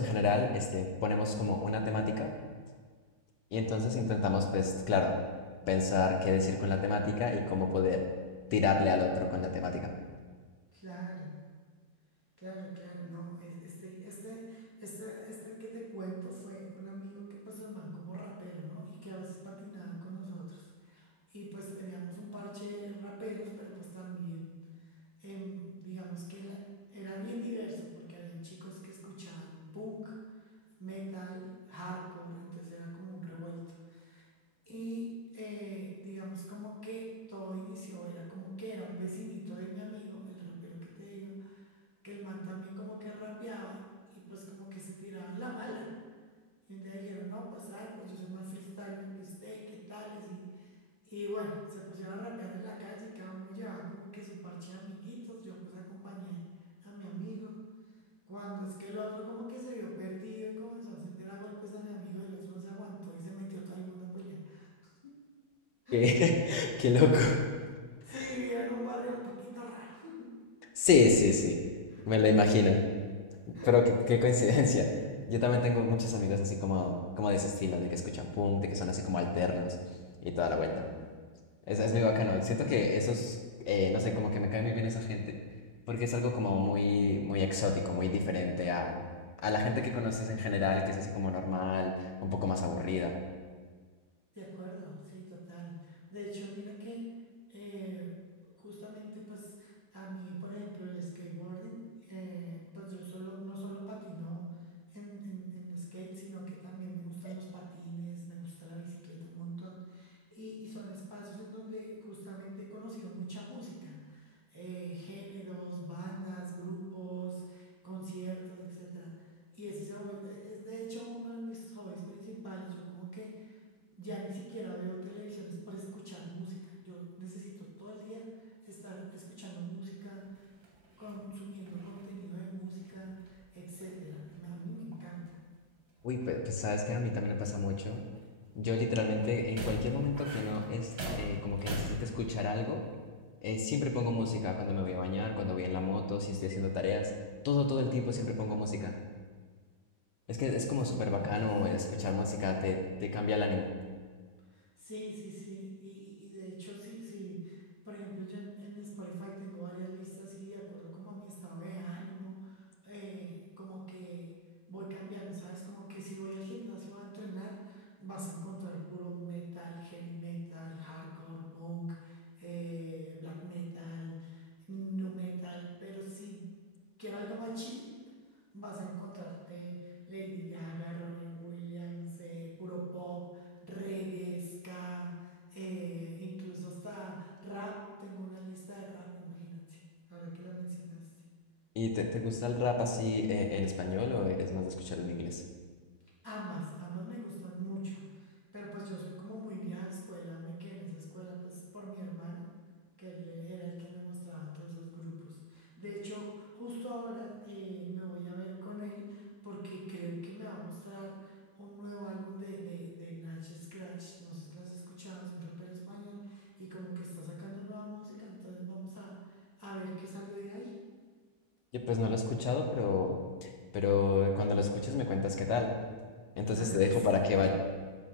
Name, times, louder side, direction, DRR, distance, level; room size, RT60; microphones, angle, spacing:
voice 1, 0.0-2.3 3.5-5.2 5.7-8.1 8.5-9.9 65.9-67.4 68.1-68.2 70.8-71.6 72.1-72.8 73.5-74.9 75.3-79.8 80.2-80.8 81.7-83.4 83.7-85.4 85.9-89.0 89.4-93.1 107.2-107.3 136.0-138.0 138.5-142.8 143.4-147.1 147.4-149.0 150.3-153.7 191.8-195.4 221.9-223.5 223.7-225.7 226.4-227.5, left 4 dB, 75° left, 4 dB, 1.2 m, -29 dB
voice 2, 10.7-11.5 12.4-26.6 26.9-30.5 30.8-34.3 34.7-41.8 42.0-43.8 44.1-45.9 46.7-50.8 51.1-56.5 56.8-57.6 58.3-64.7 65.0-65.1 65.9-66.0 68.0-70.4 71.9-72.5 73.5-73.7 80.6-81.1 94.3-97.1 97.5-98.2 98.6-123.6 124.0-130.5 131.0-135.4 150.8-151.6 154.5-176.4 177.0-177.9 178.5-189.8 190.1-191.2 196.2-202.5 203.0-220.8 226.5-227.5, right 1 dB, 30° right, -6 dB, 0.4 m, -43 dB
sound 1, 130.2-133.5 133.8-134.6 134.9-135.5 136.0-136.6 137.1-137.2 137.8-138.5 139.2-142.6 142.9-143.0, right 2 dB, 45° right, 0.8 m, -43 dB
7.2 x 2.5 x 5.4 m, 1.5 s
omnidirectional pair, 2.1 m